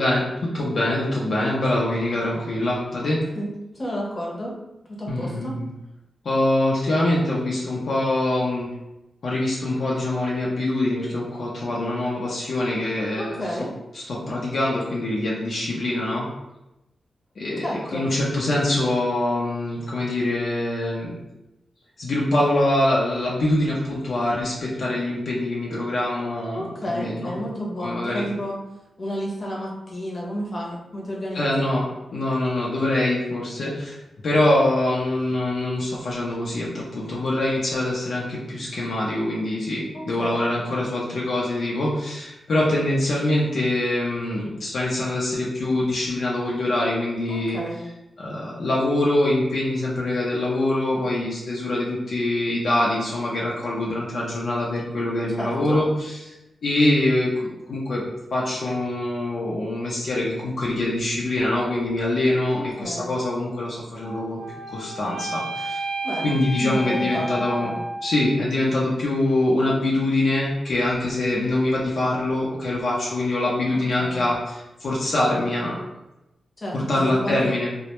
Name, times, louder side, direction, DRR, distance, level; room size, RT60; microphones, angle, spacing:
voice 1, 0.0-3.2 5.1-5.7 6.2-8.7 9.2-13.4 13.9-16.3 17.4-21.2 22.0-27.3 27.8-28.3 31.3-31.9 32.1-34.0 34.2-47.6 48.2-56.2 56.6-58.0 58.3-64.4 64.7-65.8 66.2-67.7 68.0-75.8 76.7-77.7, left 1 dB, 70° left, -5 dB, 0.5 m, -24 dB
voice 2, 3.3-4.6 4.8-5.6 13.2-13.7 17.6-18.1 26.5-28.6 29.0-31.5 39.9-40.4 47.3-47.8 55.4-55.8 62.5-63.1 66.0-67.8 73.7-74.3 76.6-77.6, equal, 35° left, -3 dB, 0.7 m, -31 dB
sound 1, 64.0-68.3, right 1 dB, 70° right, 0.4 m, -32 dB
2.1 x 2.0 x 2.9 m, 0.93 s
cardioid pair, 85°, 0 cm